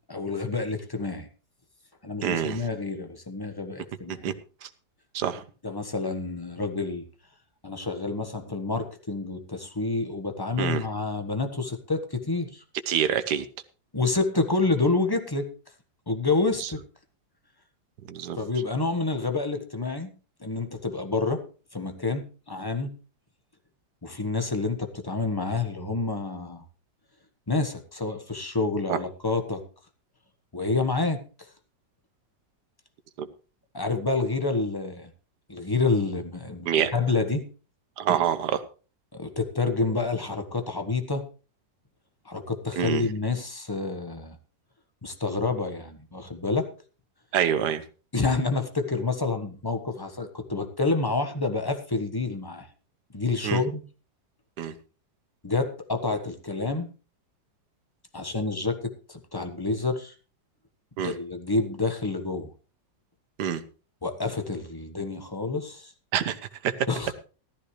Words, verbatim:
او الغباء الاجتماعي. انا مش امم بسميها غيره، بسميها غباء اجتماعي. صح. ده مثلا راجل، انا شغال مثلا في الماركتينج والتسويق وبتعامل امم مع بنات وستات كتير، كتير اكيد. وسبت كل دول وجيت لك واتجوزتك. بالظبط. فبيبقى نوع من الغباء الاجتماعي ان انت تبقى بره في مكان عام، وفي الناس اللي انت بتتعامل معاها اللي هم ناسك، سواء في الشغل صح. علاقاتك، وهي معاك. بالظبط. عارف بقى الغيرة ال- الغيرة الم- مية. المتكاملة دي اه اه تترجم بقى لحركات عبيطة، حركات تخلي امم الناس آه، مستغربة، يعني واخد بالك؟ ايوه ايوه. يعني انا افتكر مثلا موقف حصل، كنت بتكلم مع واحدة بقفل ديل معاها، ديل امم شغل، امم جت قطعت الكلام عشان الجاكيت بتاع البليزر امم الجيب داخل لجوه، امم وقفت الدنيا خالص.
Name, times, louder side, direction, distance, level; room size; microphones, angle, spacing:
voice 1, 0.1-1.3 2.0-4.3 5.6-7.1 7.6-12.6 13.9-15.5 16.1-16.8 18.4-20.1 20.4-23.0 24.0-26.6 27.5-29.6 30.5-31.5 33.7-35.1 35.5-37.5 39.1-41.3 42.2-44.4 45.0-46.7 48.1-52.7 53.1-53.8 55.4-56.9 58.1-60.1 61.0-62.5 64.0-65.9 66.9-67.1, left 3 dB, 15° left, 1.1 m, -28 dB
voice 2, 2.2-2.6 4.1-4.3 4.6-4.7 5.1-5.4 10.6-10.8 12.9-13.5 16.6-16.7 18.1-18.4 28.9-29.0 33.2-33.3 36.7-36.9 38.0-38.6 42.8-43.0 47.3-47.8 53.4-53.6 54.6-54.7 61.0-61.1 63.4-63.6 66.1-66.9, right 9 dB, 65° right, 1.5 m, -26 dB
14.5 x 13.5 x 3.2 m
omnidirectional pair, 2.0 m